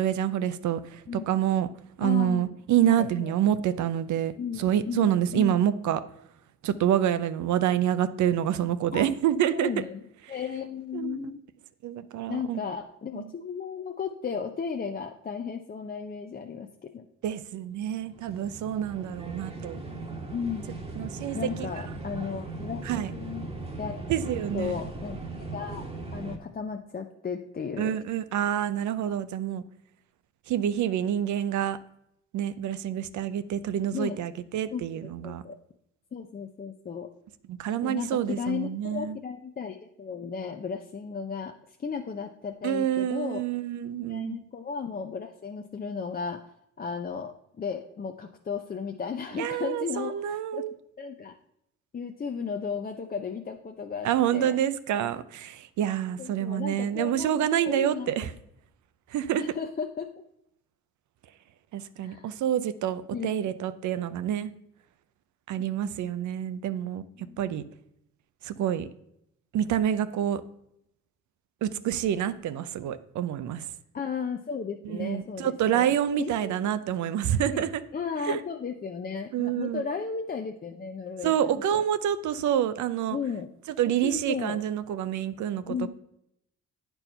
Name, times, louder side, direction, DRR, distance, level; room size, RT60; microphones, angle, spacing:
voice 1, 0.0-1.7 2.0-6.0 6.6-9.7 10.9-11.2 11.8-12.6 13.1-13.3 17.2-19.8 21.0-21.7 22.8-23.1 24.1-24.8 27.8-29.6 30.5-31.8 32.3-35.4 37.5-39.2 42.6-44.4 49.4-50.8 54.0-58.3 59.1-59.4 61.7-64.5 65.5-67.0 67.4-67.6 68.4-68.9 69.5-70.4 71.6-73.7 74.8-77.7 78.3-78.4 79.3-79.8 81.2-83.2 83.8-85.9, right 10 dB, 70° right, 13 dB, 0.6 m, -27 dB
voice 2, 2.0-2.6 2.9-3.3 4.4-5.6 8.9-9.1 9.5-10.0 10.3-11.4 12.3-17.1 20.3-20.7 21.3-23.5 23.8-24.0 24.5-25.8 26.1-28.0 33.9-34.2 34.7-34.8 35.2-35.6 36.1-37.1 37.8-41.5 41.8-43.4 44.1-50.6 51.0-51.3 51.9-54.6 56.2-58.3 59.4-60.1 62.0-62.3 63.1-63.3 65.6-66.0 67.2-67.4 73.9-76.6 77.5-77.7 77.9-81.8 83.1-83.5 84.0-84.6 85.7-85.9, left 6 dB, 30° left, 4 dB, 0.6 m, -35 dB
sound 1, 17.7-26.4, right 3 dB, 20° right, 1.3 m, -38 dB
8.9 x 4.5 x 5.4 m, 0.77 s
cardioid pair, 90°, 30 cm